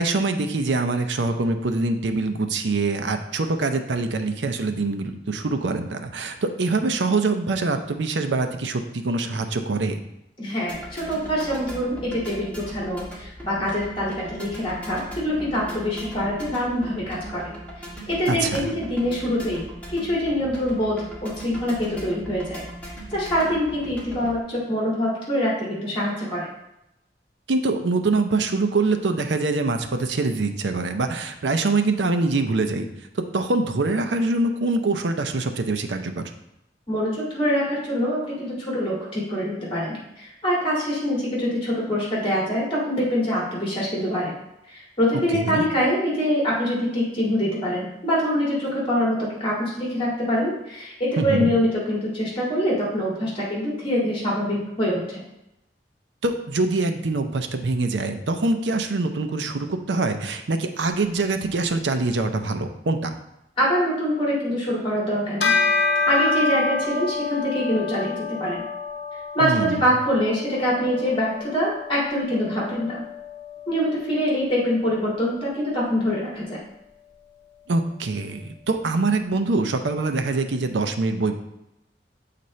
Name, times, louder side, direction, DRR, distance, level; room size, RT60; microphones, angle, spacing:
voice 1, 0.0-9.9 18.3-18.7 27.5-32.9 33.3-36.2 45.3-45.7 51.2-51.5 56.2-63.1 69.4-69.8 77.7-81.4, right 3 dB, 90° right, 6 dB, 0.6 m, -24 dB
voice 2, 10.4-17.4 18.1-19.6 19.9-20.9 21.2-26.5 36.9-44.3 44.7-55.2 63.6-65.6 66.1-68.6 69.3-73.0 73.7-76.6, equal, 30° left, -5 dB, 2.1 m, -24 dB
sound 1, 10.7-24.4, right 1 dB, 10° left, 1.8 m, -39 dB
Bell, 65.4-75.1, left 3 dB, 70° left, 0.8 m, -28 dB
7.6 x 4.1 x 3.1 m, 0.86 s
head